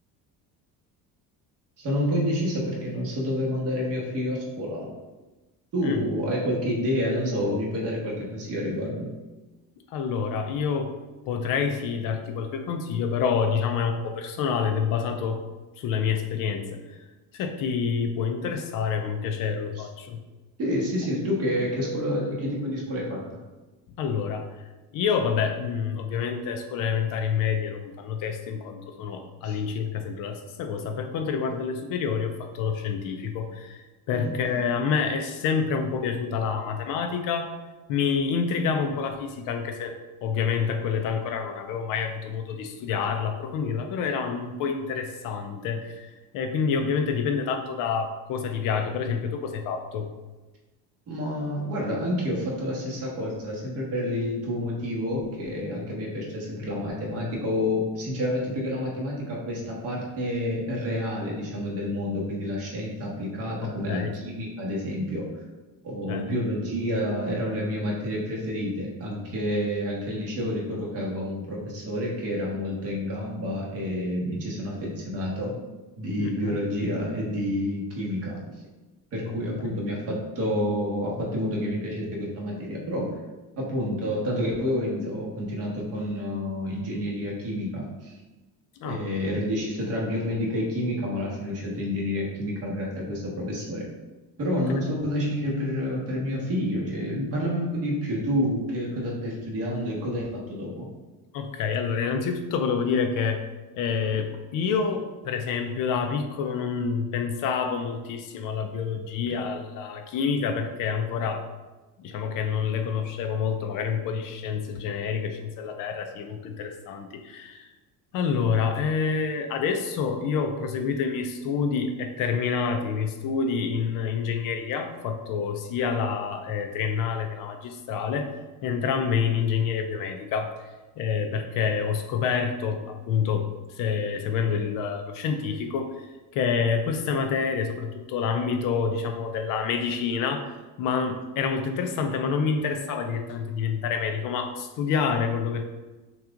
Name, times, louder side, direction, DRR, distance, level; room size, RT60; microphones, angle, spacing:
voice 1, 1.8-4.9 5.7-9.1 20.6-23.4 29.4-29.6 34.1-34.4 51.1-65.3 65.8-75.5 75.9-78.4 79.1-83.2 83.6-88.2 88.8-93.8 94.4-100.9, equal, 40° right, -3 dB, 1.3 m, -29 dB
voice 2, 9.9-10.9 11.3-15.4 15.8-17.0 17.3-20.2 24.0-24.5 24.9-37.5 37.9-50.1 63.6-64.5 66.1-66.3 76.2-76.6 79.3-79.4 88.8-89.0 94.5-94.7 101.3-103.5 103.7-111.4 112.0-117.7 118.1-130.5 131.0-145.6, left 6 dB, 60° left, 6 dB, 0.5 m, -28 dB
5.8 x 2.4 x 3.7 m, 1.2 s
cardioid pair, 165°, 38 cm